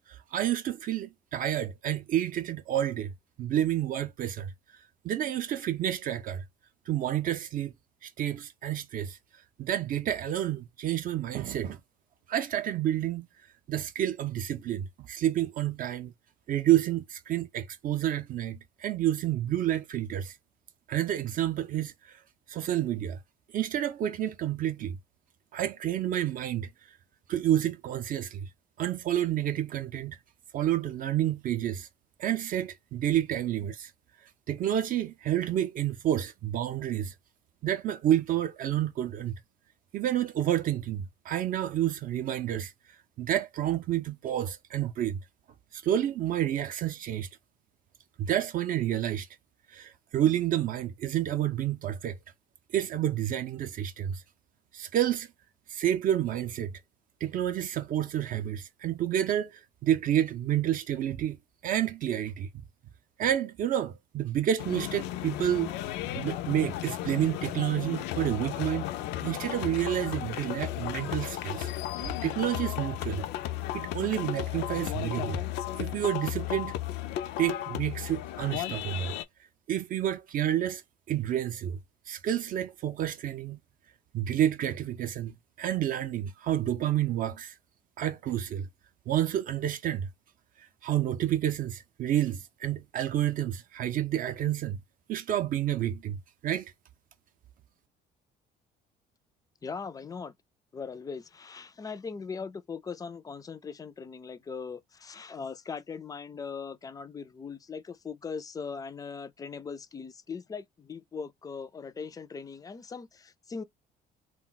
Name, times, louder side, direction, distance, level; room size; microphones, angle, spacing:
voice 1, 0.1-3.1 3.4-4.5 5.0-6.4 6.9-7.7 8.0-9.2 9.6-11.8 12.3-13.3 13.7-16.1 16.5-20.4 20.9-22.2 22.5-23.2 23.5-25.0 25.5-26.7 27.3-28.5 28.8-30.2 30.5-31.9 32.2-33.9 34.5-37.1 37.6-39.3 39.9-42.7 43.2-45.2 45.7-47.3 48.2-49.3 49.7-52.2 52.7-54.2 54.7-55.3 55.7-56.7 57.2-62.5 63.2-65.7 66.2-68.9 69.2-71.7 72.2-73.2 73.7-75.4 75.8-76.7 77.4-79.1 79.7-80.8 81.1-81.8 82.1-83.6 84.1-85.3 85.6-87.5 88.0-88.7 89.1-90.1 90.8-94.8 95.1-96.2 96.4-96.7, right 11 dB, 55° right, 0.4 m, -29 dB
sound 1, 64.6-79.2, left 13 dB, 85° left, 0.4 m, -34 dB
voice 2, 99.6-100.3 100.7-113.6, left 5 dB, 20° left, 0.3 m, -40 dB
2.3 x 2.2 x 3.8 m
cardioid pair, 110°, 17 cm